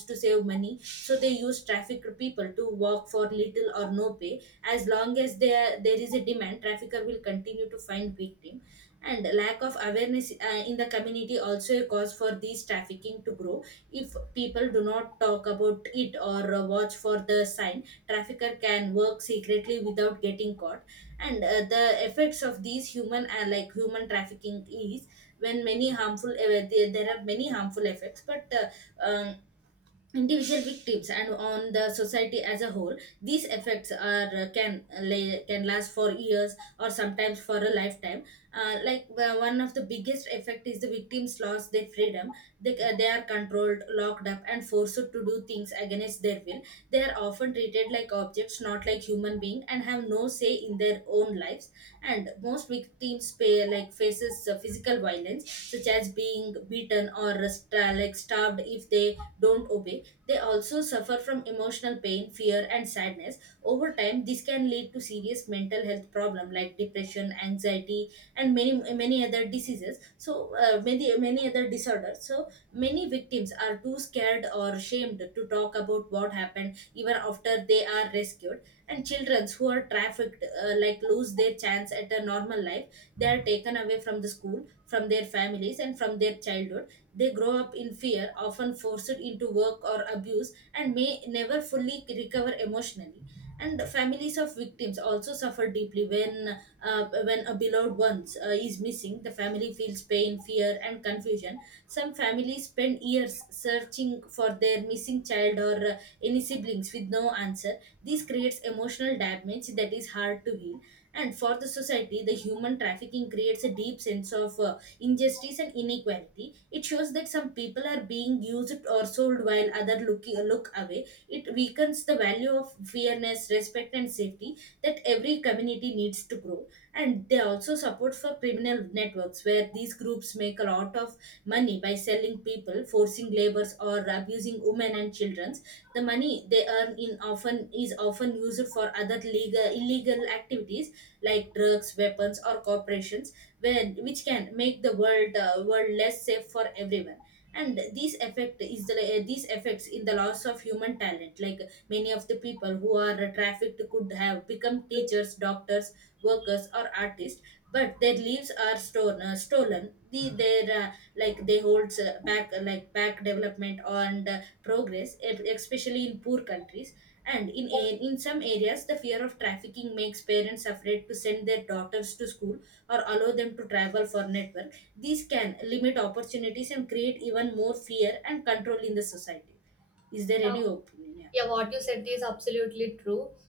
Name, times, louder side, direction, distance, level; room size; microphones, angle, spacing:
voice 1, 0.0-29.4 30.1-60.0 60.3-78.6 78.9-93.1 93.6-147.2 147.5-179.4 180.1-181.3, right 4 dB, 70° right, 0.3 m, -29 dB
voice 2, 181.3-183.3, left 1 dB, 5° right, 0.7 m, -31 dB
3.4 x 2.6 x 3.5 m
head